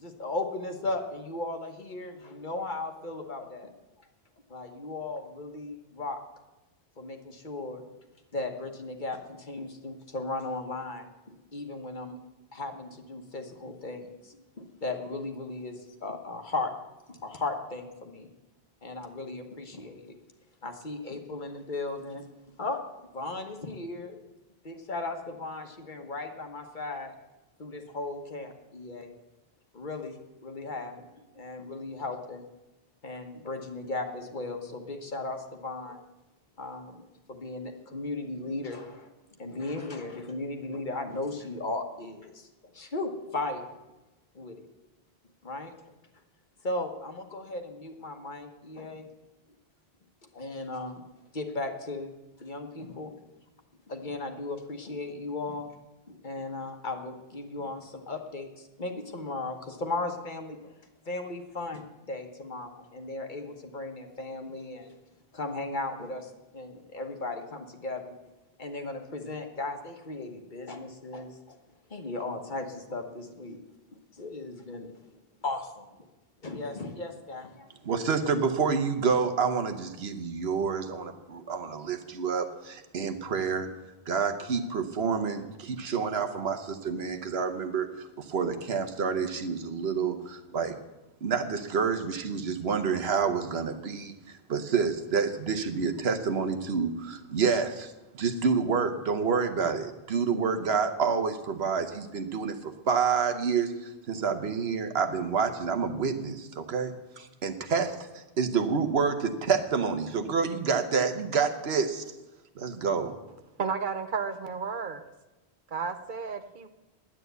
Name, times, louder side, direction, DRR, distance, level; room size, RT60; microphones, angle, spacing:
voice 1, 0.0-3.7 4.5-6.2 7.0-7.8 8.3-12.2 12.5-16.7 17.1-18.3 18.8-20.1 20.6-22.3 22.6-22.8 23.1-24.2 24.6-27.1 27.6-29.1 29.7-31.0 31.3-32.4 33.0-36.0 36.6-39.1 39.4-42.5 42.7-43.7 44.3-44.5 45.4-45.7 46.6-49.1 50.3-51.0 51.3-52.1 52.4-53.1 53.9-55.7 56.1-60.7 61.0-64.9 65.3-68.1 68.6-71.6 71.9-73.6 74.2-74.9 75.4-75.9 76.4-77.7, left 2 dB, 50° left, 4 dB, 1.3 m, -36 dB
voice 2, 77.8-83.7 84.1-90.8 91.2-112.0 112.6-113.1, right 5 dB, 85° right, 7 dB, 1.2 m, -28 dB
voice 3, 113.6-115.1 115.7-116.7, right 5 dB, 55° right, 10 dB, 0.9 m, -32 dB
10.5 x 8.6 x 8.1 m, 1.0 s
omnidirectional pair, 1.0 m